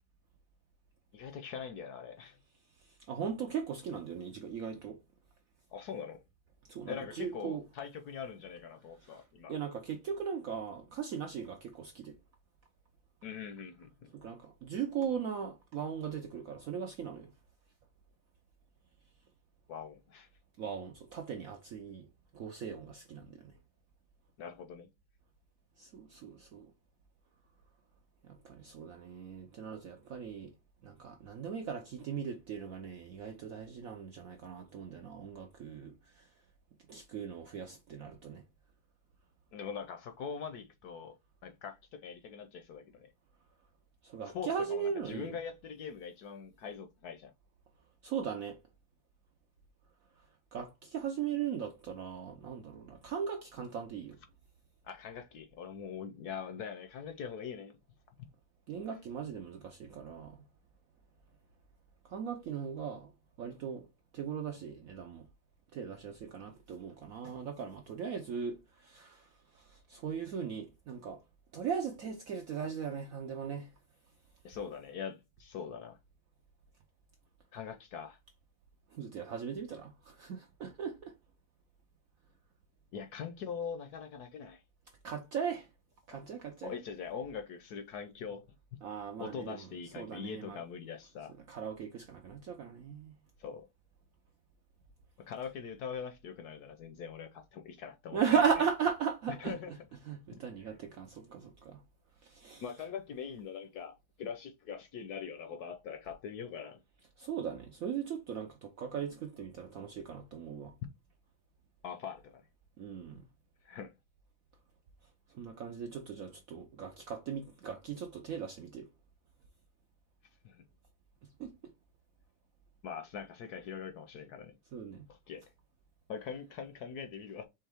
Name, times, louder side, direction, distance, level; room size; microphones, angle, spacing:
voice 1, 1.1-2.4 5.7-6.2 6.9-9.6 13.2-14.1 19.7-20.3 24.4-24.9 39.5-41.1 41.4-43.1 44.2-47.3 54.8-57.8 74.4-76.0 77.5-78.2 82.9-84.6 86.1-86.2 86.6-88.4 89.2-91.3 93.4-93.7 95.3-98.6 99.4-99.7 100.3-100.4 102.6-106.8 111.8-112.4 113.6-113.9 120.4-120.6 122.8-124.5 125.1-125.4 126.1-127.4, left 7 dB, 70° left, 1.0 m, -42 dB
voice 2, 3.1-5.0 6.7-7.6 9.0-9.2 9.5-12.2 14.1-17.3 20.6-22.1 22.3-23.5 25.8-26.7 28.2-30.5 30.8-36.2 36.9-38.4 44.0-45.3 48.0-48.6 50.5-54.2 58.7-60.4 62.1-63.1 63.4-63.9 64.1-65.2 65.7-68.6 68.8-69.3 69.9-71.2 71.5-73.7 78.9-81.1 85.0-85.7 86.1-86.7 88.8-89.6 90.0-90.6 91.5-93.1 98.1-99.6 100.1-101.8 102.2-102.6 107.2-110.7 112.8-113.2 115.4-118.9 121.4-121.5 124.7-125.1, right 7 dB, 70° right, 0.8 m, -38 dB
4.5 x 3.4 x 3.4 m
omnidirectional pair, 2.1 m